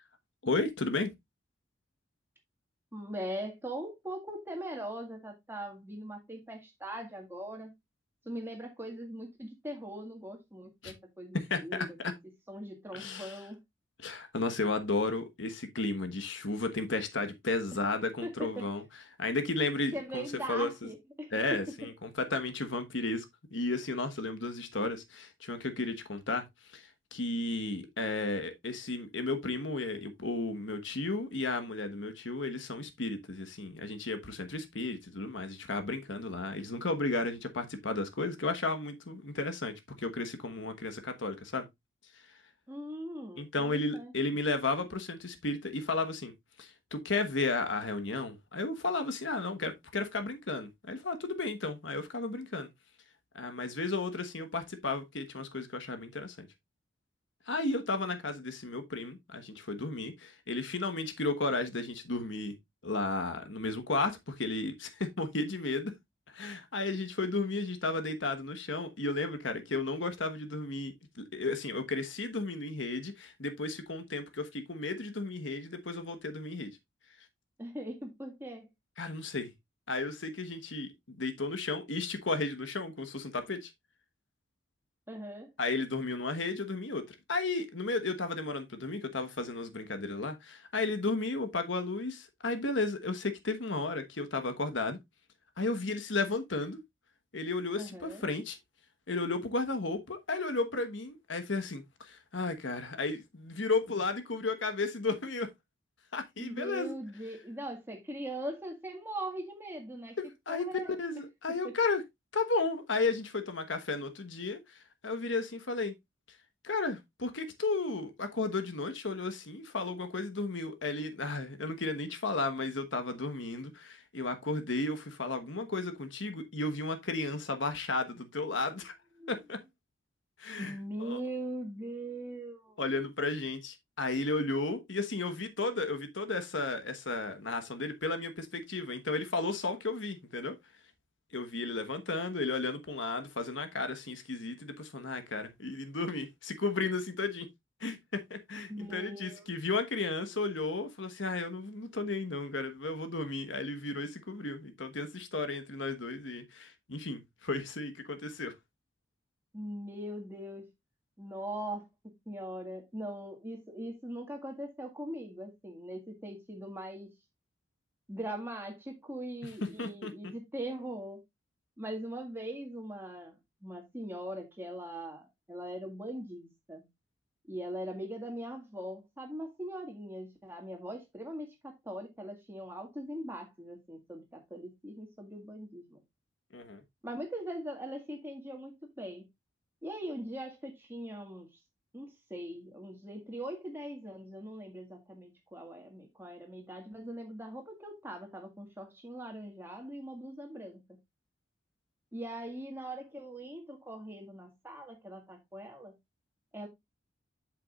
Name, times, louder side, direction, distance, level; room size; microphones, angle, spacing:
voice 1, 0.4-1.1 10.8-10.9 11.3-12.1 12.9-13.4 14.0-18.8 19.2-20.7 21.3-23.2 23.5-41.7 43.4-46.3 46.6-52.7 53.3-56.5 57.5-62.5 62.8-65.9 66.3-76.7 79.0-79.5 79.9-83.7 85.6-87.0 87.3-95.0 95.6-96.8 97.3-98.6 99.1-105.5 106.1-106.9 110.2-112.0 112.3-115.9 116.6-128.9 129.3-129.6 130.4-131.2 132.8-140.6 141.3-147.5 147.8-158.5 169.8-170.1 186.5-186.8, left 3 dB, 80° left, 1.2 m, -34 dB
voice 2, 2.9-7.7 8.3-11.4 11.6-12.1 12.5-13.6 18.2-18.7 19.9-21.6 42.7-44.4 77.6-78.7 85.1-85.5 97.8-98.3 106.4-110.2 110.5-111.0 111.6-111.8 129.2-129.4 130.6-132.8 148.7-149.5 159.5-160.7 161.2-167.1 168.1-171.2 171.8-176.9 177.5-186.0 187.0-189.3 189.8-191.6 191.9-201.0 202.1-205.9 206.5-206.7, right 1 dB, 10° right, 1.9 m, -41 dB
8.3 x 6.9 x 2.4 m
head